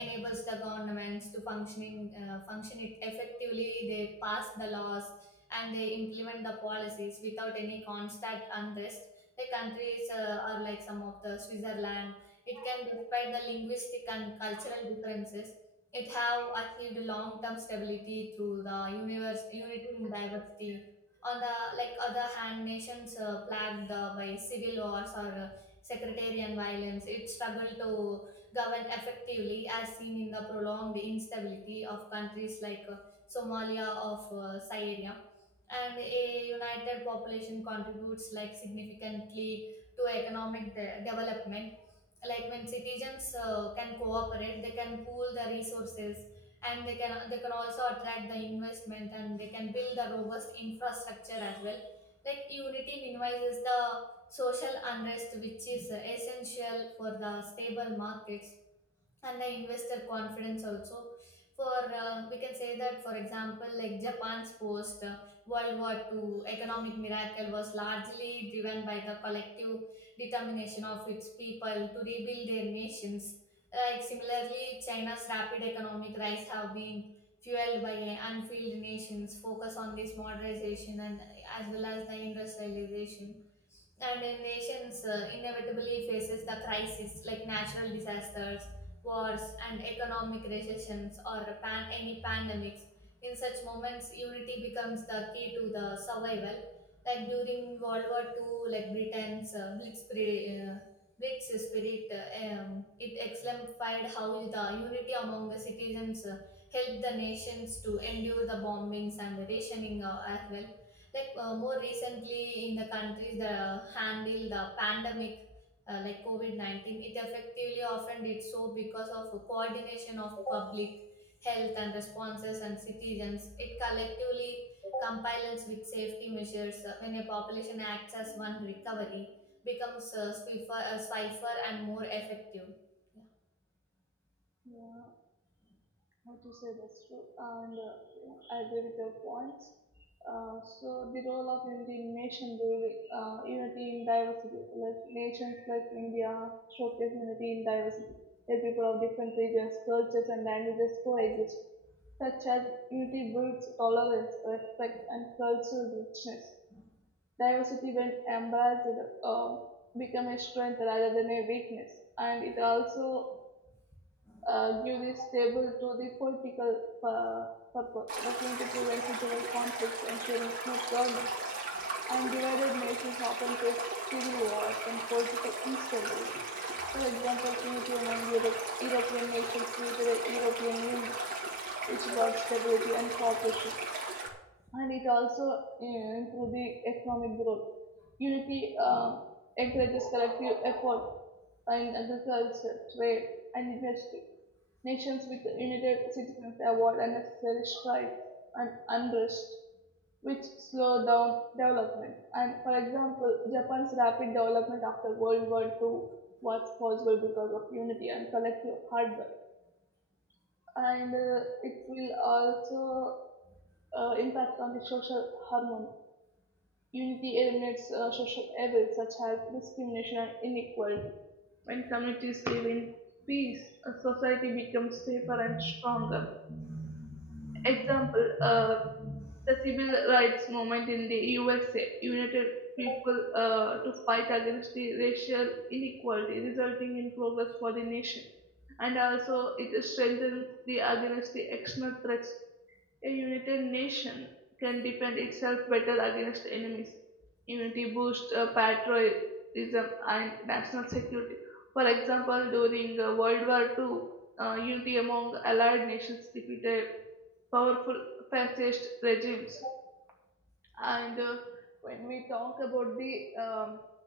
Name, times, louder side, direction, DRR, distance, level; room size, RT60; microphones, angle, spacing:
voice 1, 0.0-5.1 5.5-9.0 9.4-15.5 15.9-20.8 21.2-25.5 25.8-28.2 28.5-33.0 33.3-35.2 35.7-39.6 40.0-41.7 42.2-46.2 46.6-51.9 52.2-54.0 54.3-58.5 59.2-65.2 65.5-73.3 73.7-77.1 77.4-83.4 83.7-88.7 89.0-92.7 93.2-96.6 97.0-100.8 101.2-106.4 106.7-115.3 115.9-120.9 121.4-129.3 129.6-132.7 151.2-151.3 156.7-156.8 164.3-164.5 182.1-182.3 225.2-225.6 225.9-228.1 228.4-228.7 229.0-229.5 232.9-233.0 259.6-259.7, equal, 15° left, -2 dB, 2.1 m, -37 dB
voice 2, 134.7-135.1 136.3-139.5 140.2-147.9 148.5-151.4 152.2-156.5 157.4-159.6 159.9-161.9 162.2-163.2 164.4-171.3 172.1-173.8 174.1-176.3 176.9-181.2 181.9-183.7 184.7-187.6 188.2-189.2 189.6-191.2 191.7-193.3 193.5-194.2 194.8-199.4 200.2-206.0 206.4-209.3 210.7-213.1 213.9-215.9 216.9-221.0 221.7-222.9 223.3-226.2 227.6-228.8 229.5-232.5 232.8-238.2 238.8-242.3 243.0-244.3 244.6-246.9 247.5-249.2 249.5-254.0 254.4-256.2 256.5-256.9 257.5-258.0 258.3-259.6 260.8-261.4 261.8-263.8, right 1 dB, 10° right, -1 dB, 2.4 m, -32 dB
Stream, 168.1-184.3, right 2 dB, 40° right, 2.4 m, -37 dB
9.7 x 6.6 x 8.5 m, 0.95 s
head